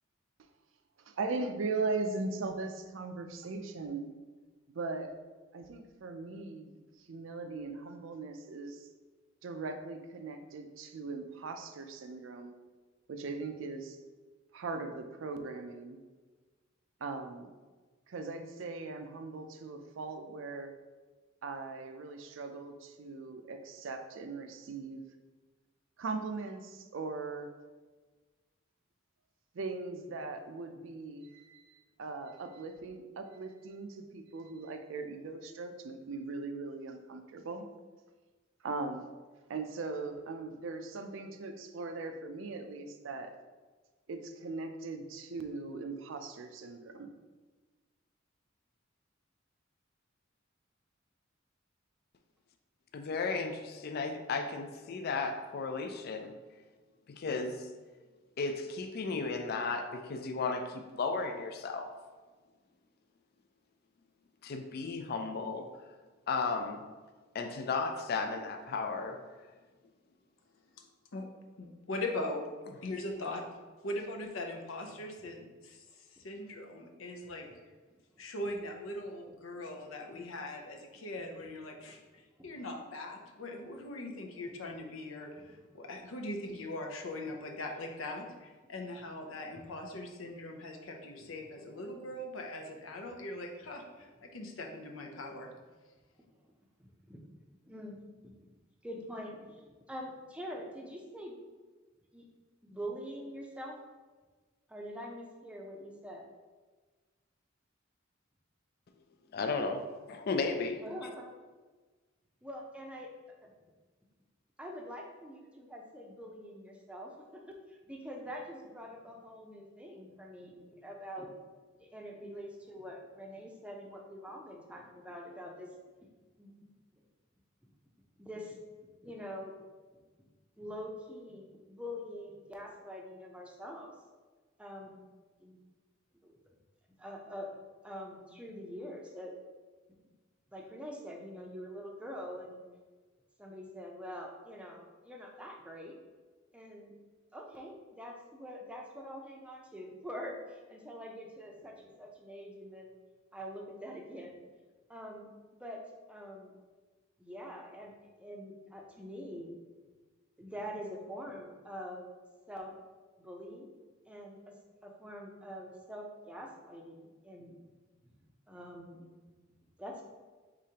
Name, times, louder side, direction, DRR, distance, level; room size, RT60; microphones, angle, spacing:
voice 1, 1.0-4.1 4.7-5.1 5.5-8.9 9.4-12.6 13.1-14.0 14.5-16.0 17.0-17.5 18.1-20.7 21.4-25.0 26.0-27.5 29.5-37.7 38.6-39.1 39.5-43.3 44.1-47.1, right 3 dB, 70° right, 7 dB, 0.4 m, -39 dB
voice 2, 52.9-56.3 57.2-57.7 58.4-61.9 64.4-65.7 66.3-66.8 67.3-69.2 109.3-109.8 110.1-110.8, left 4 dB, 50° left, 6 dB, 0.4 m, -34 dB
voice 3, 71.6-72.4 72.8-73.4 73.8-77.5 78.2-95.5, left 1 dB, 90° left, 3 dB, 0.7 m, -41 dB
voice 4, 96.8-97.2 97.5-98.3 98.8-99.6 99.9-101.4 102.1-102.3 102.6-103.8 104.7-106.3 110.8-111.3 112.4-113.1 113.4-113.5 114.6-121.4 121.8-125.7 126.4-126.7 128.2-128.6 129.0-129.5 130.6-133.9 134.6-135.0 135.4-135.6 136.2-136.3 137.0-137.5 137.8-139.4 140.5-142.6 143.4-146.0 146.5-146.9 147.3-153.0 153.3-154.3 154.9-155.8 156.1-156.5 157.2-157.9 158.2-159.5 160.4-162.1 162.5-162.8 163.2-163.7 164.1-164.5 164.8-167.6 168.5-169.2 169.8-170.0, equal, 5° right, 0 dB, 0.6 m, -45 dB
4.9 x 3.7 x 2.8 m, 1.3 s
head